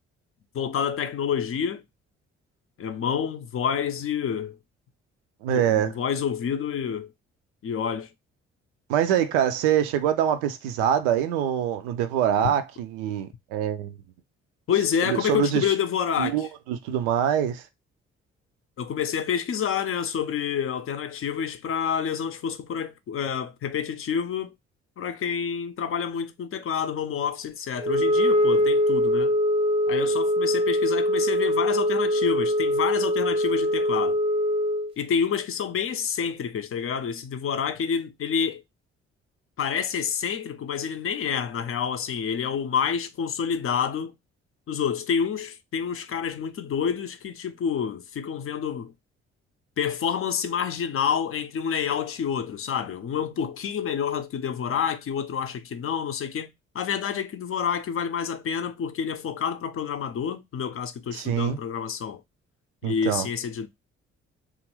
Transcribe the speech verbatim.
voltado à tecnologia, é mão, voz e tipo, É. voz, ouvido e, e olhos. Mas aí, cara, você chegou a dar uma pesquisada aí no, no Devorak, é, Pois é, sobre, como é que eu sobre os descobri o Dvorak? estudos e tudo mais? Eu comecei a pesquisar, né, sobre alternativas para lesão de esforço corpora- é, repetitivo para quem trabalha muito com teclado, home office, etcétera. Hoje em dia, pô, tem tudo, né? Aí eu só comecei a pesquisar e comecei a ver várias alternativas. Tem várias alternativas de teclado. E tem umas que são bem excêntricas, tá ligado? Esse Dvorak, ele, ele parece excêntrico, mas ele nem é, na real, assim, ele é o mais consolidado dos outros. Tem uns, tem uns caras muito doidos que, tipo, ficam vendo performance marginal entre um layout e outro, sabe? Um é um pouquinho melhor do que o Dvorak, o outro acha que não, não sei o quê. A verdade é que o Dvorak vale mais a pena porque ele é focado para programador, no meu caso que estou estudando Sim, programação e então. ciência de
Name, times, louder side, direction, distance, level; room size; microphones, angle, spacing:
voice 1, 0.5-1.8 2.8-4.6 5.5-7.1 7.6-8.1 12.4-12.5 14.7-16.5 18.8-24.5 25.0-29.3 29.9-34.1 35.0-38.6 39.6-44.1 44.7-48.9 49.8-62.2 62.8-63.7, left 7 dB, 40° left, 0.5 m, -28 dB
voice 2, 5.4-5.9 8.9-14.0 15.0-15.7 16.2-17.6 61.1-61.6 62.8-63.3, right 10 dB, 70° right, 0.5 m, -24 dB
Wind instrument woodwind instrument, 27.8-34.9, equal, 15° right, 0.6 m, -23 dB
2.8 x 2.4 x 3.0 m
figure-of-eight pair, 40°, 35 cm